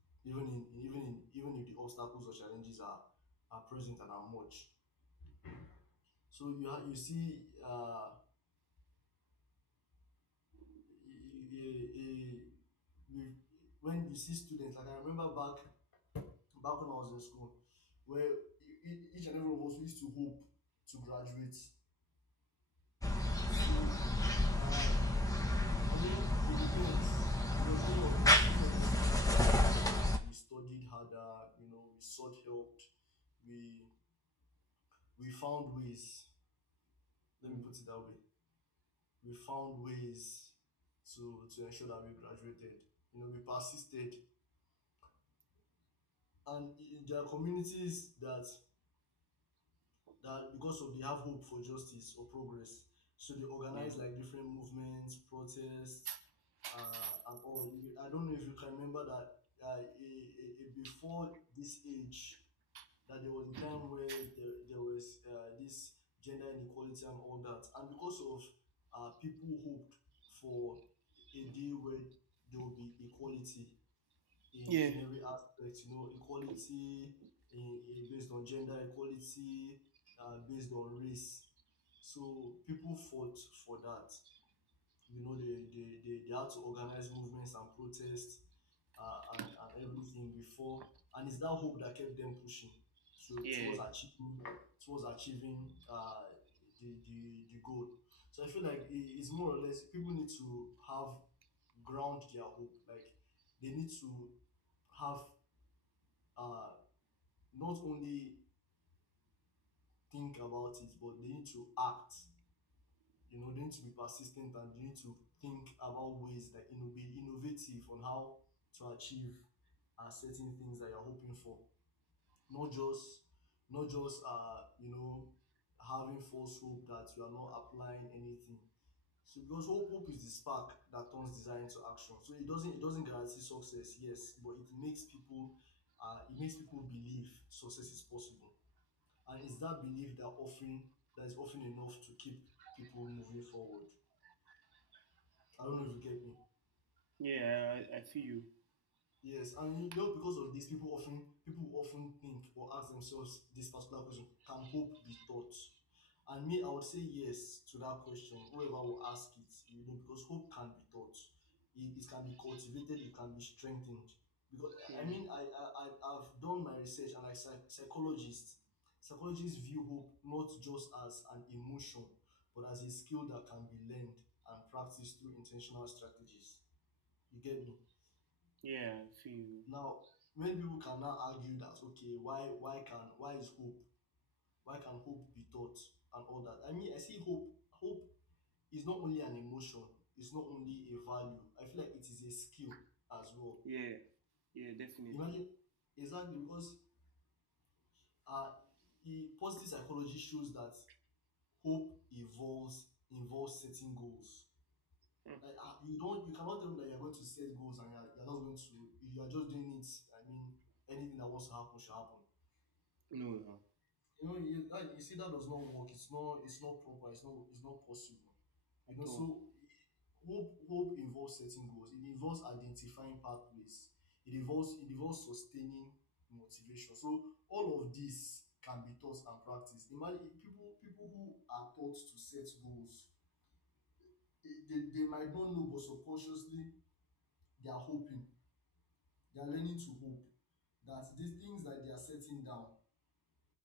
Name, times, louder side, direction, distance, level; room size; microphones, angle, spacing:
voice 1, 0.2-3.0 3.5-4.7 5.2-5.8 6.3-8.2 10.9-12.6 13.1-15.7 16.1-20.5 20.9-21.7 23.5-24.0 24.6-25.0 25.9-27.2 27.6-32.7 33.4-33.9 35.2-36.3 37.4-38.2 39.2-40.5 41.1-42.8 43.1-44.2 46.5-48.6 50.2-52.8 53.2-56.1 56.7-59.3 59.6-62.4 63.1-65.9 66.2-68.5 68.9-69.8 70.3-70.8 71.3-72.1 72.4-73.7 74.5-77.1 77.5-79.8 80.2-81.4 82.0-84.2 85.1-88.4 89.0-90.8 91.1-92.7 93.2-101.2 101.7-103.1 103.6-104.3 104.9-105.3 106.4-106.8 107.5-108.4 110.1-112.4 113.3-118.4 118.7-119.4 120.0-121.6 122.5-123.2 123.7-125.3 125.8-128.6 129.3-135.7 136.0-138.5 139.3-140.9 141.2-142.4 142.7-143.9 145.6-146.3 149.2-155.7 155.9-161.3 161.7-164.1 164.5-168.5 169.0-172.1 172.6-174.2 174.5-176.6 177.3-177.8 179.7-180.0 180.3-183.8 184.7-187.5 187.8-188.1 188.7-189.9 190.2-192.8 193.1-193.6 195.1-195.4 196.0-196.8 198.3-198.7 199.0-200.8 201.6-202.8 203.1-204.4 205.4-210.6 210.9-212.2 214.2-218.3 218.9-219.5 220.2-223.9 224.3-225.9 226.3-227.2 227.5-233.0 234.0-234.1 234.4-236.7 237.6-238.3 239.3-240.2 240.8-242.7, left 3 dB, 65° left, 4.0 m, -46 dB
sound 1, 23.0-30.2, left 1 dB, 10° left, 1.8 m, -31 dB
voice 2, 56.6-57.2 60.8-60.9 62.7-62.9 63.5-63.8 64.1-64.2 70.2-70.3 71.2-71.5 74.6-75.1 76.5-76.6 77.2-77.3 81.9-82.0 89.3-89.5 93.1-93.8 142.6-142.8 144.2-144.6 144.9-145.0 145.7-145.9 147.2-148.5 154.6-154.7 158.4-158.5 162.5-162.6 164.8-165.2 178.6-179.6 193.6-194.0 194.5-195.2 205.3-205.4 213.1-213.6 219.0-219.3, right 8 dB, 80° right, 1.9 m, -43 dB
26.5 x 10.5 x 3.7 m
wide cardioid pair, 160°, 38 cm